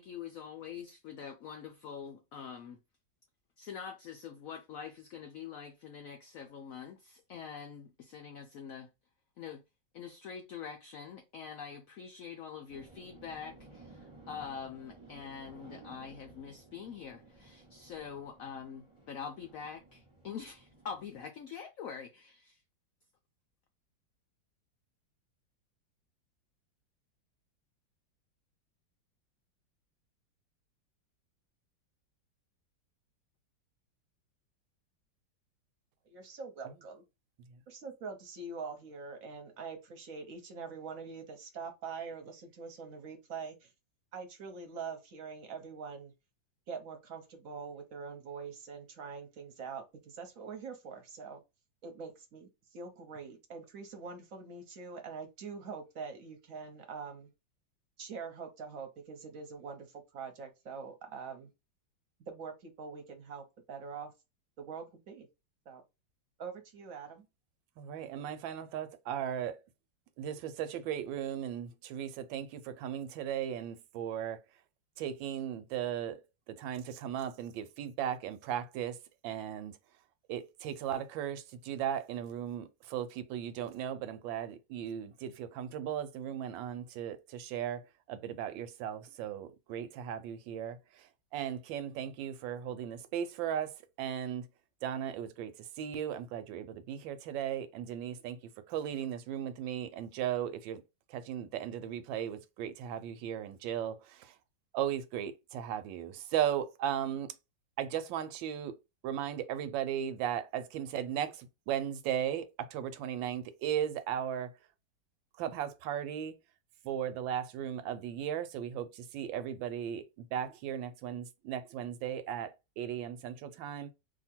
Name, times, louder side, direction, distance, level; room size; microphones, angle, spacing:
voice 1, 0.0-2.8 3.6-8.9 9.4-9.6 9.9-22.6, left 7 dB, 80° left, 0.7 m, -45 dB
sound 1, 12.7-21.2, right 3 dB, 5° right, 1.1 m, -56 dB
voice 2, 36.0-37.0 37.7-43.7 44.1-46.1 46.7-51.4 51.8-57.3 58.0-61.5 62.3-64.1 64.6-65.3 65.7-65.8 66.4-67.3, right 5 dB, 60° right, 1.0 m, -44 dB
voice 3, 67.8-69.6 70.2-74.4 75.0-76.2 76.5-79.0 79.2-79.8 80.3-87.8 88.1-94.5 94.8-100.8 101.1-104.3 104.7-107.3 107.8-108.8 109.0-114.5 115.4-116.3 116.8-123.9, right 9 dB, 85° right, 1.3 m, -36 dB
2.8 x 2.5 x 4.2 m
omnidirectional pair, 2.0 m